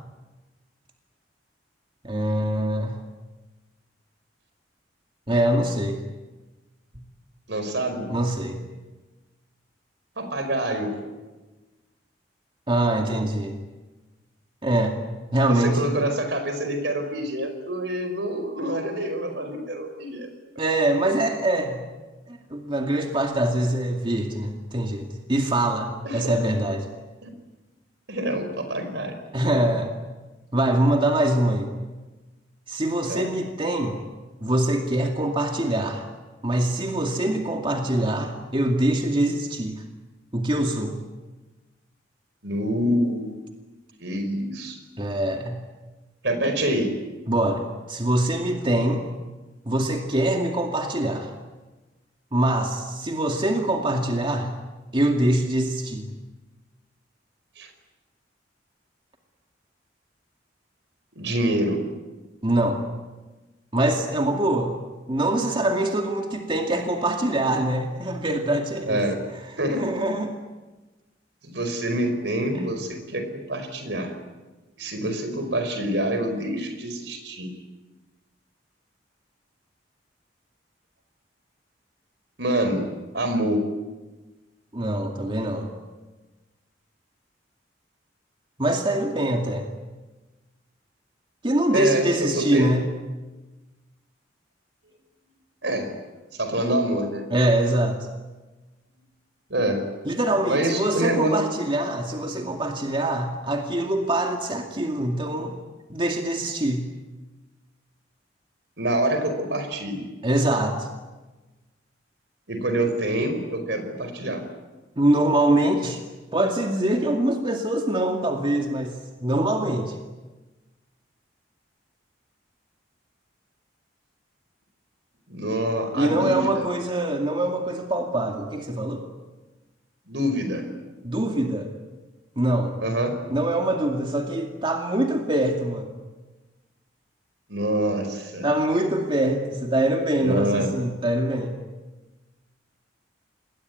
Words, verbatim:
É, é, eu não sei. Não sabe? Não sei. Papagaio. Ah, entendi. É, Você colocou na realmente. sua cabeça ali que era objeto e não, não era nenhum, eu falei que era objeto. É, mas é, é. A grande parte das vezes é verde, né? Tem jeito. E fala, essa é a verdade. É um papagaio. Vai, vou mandar mais uma aí. Se você É. me tem, você quer compartilhar. Mas se você me compartilhar, eu deixo de existir. O que eu sou? Nu. Que isso. Repete aí. Bora. Se você me tem, você quer me compartilhar. Mas se você me compartilhar, eu deixo de existir. Dinheiro. Não. Mas é uma boa. Não necessariamente todo mundo que tem quer compartilhar, né? A verdade é essa. É. Se você me tem, você quer compartilhar. Se você compartilhar, eu deixo de existir. Mano, amor. Não, também não. Mas serve bem até. Que não deixa de É, eu tô existir, pensando. né? É, você tá falando do amor, né? É, exato. É, Literalmente, se mas o você negócio. compartilhar, se você compartilhar, aquilo para de ser aquilo, então deixa de existir. Na hora que eu compartilho. Exato. E quando eu tenho, eu quero compartilhar. Normalmente, pode-se dizer que algumas pessoas não, talvez, mas normalmente. No, E a não é uma dúvida. coisa, não é uma coisa palpável. O que que você falou? Dúvida. Dúvida? Não. Aham. Não é uma dúvida, só que tá muito perto, mano. Nossa. Tá muito perto. Você tá indo bem no Nossa. raciocínio, tá indo bem.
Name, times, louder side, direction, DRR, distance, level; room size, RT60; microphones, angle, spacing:
voice 1, 2.0-3.0 5.3-6.0 8.1-8.6 12.7-13.6 14.6-15.0 15.3-15.8 20.6-21.8 22.3-26.9 29.3-29.9 30.5-31.7 32.7-34.0 34.4-36.1 36.4-39.8 40.3-41.0 45.0-45.6 47.3-49.0 49.7-51.3 52.3-54.5 54.9-56.1 62.4-62.8 63.7-64.8 65.1-69.0 69.8-70.3 84.7-85.7 88.6-89.7 91.4-92.9 97.3-98.0 100.0-105.5 105.9-106.8 110.2-110.9 115.0-116.0 116.3-118.9 119.2-120.0 125.9-129.0 131.0-131.7 132.4-132.7 133.3-135.9 138.4-141.5, right 1 dB, 30° right, 3 dB, 2.3 m, -24 dB
voice 2, 7.5-8.1 10.2-10.9 15.5-20.3 26.0-26.4 27.2-27.3 28.1-29.2 33.1-33.3 42.4-43.3 44.0-44.8 46.2-46.9 57.6-57.7 61.2-61.8 68.9-69.1 69.6-69.8 71.4-74.1 74.8-77.5 82.4-82.9 83.1-83.6 91.7-92.7 95.6-95.9 96.3-97.2 99.5-99.8 100.5-101.4 108.8-110.0 112.5-114.4 125.3-126.7 130.1-130.6 132.8-133.2 137.5-138.5 140.2-140.7, right 1 dB, 70° right, 7 dB, 5.3 m, -26 dB
28.5 x 21.0 x 9.7 m, 1.2 s
head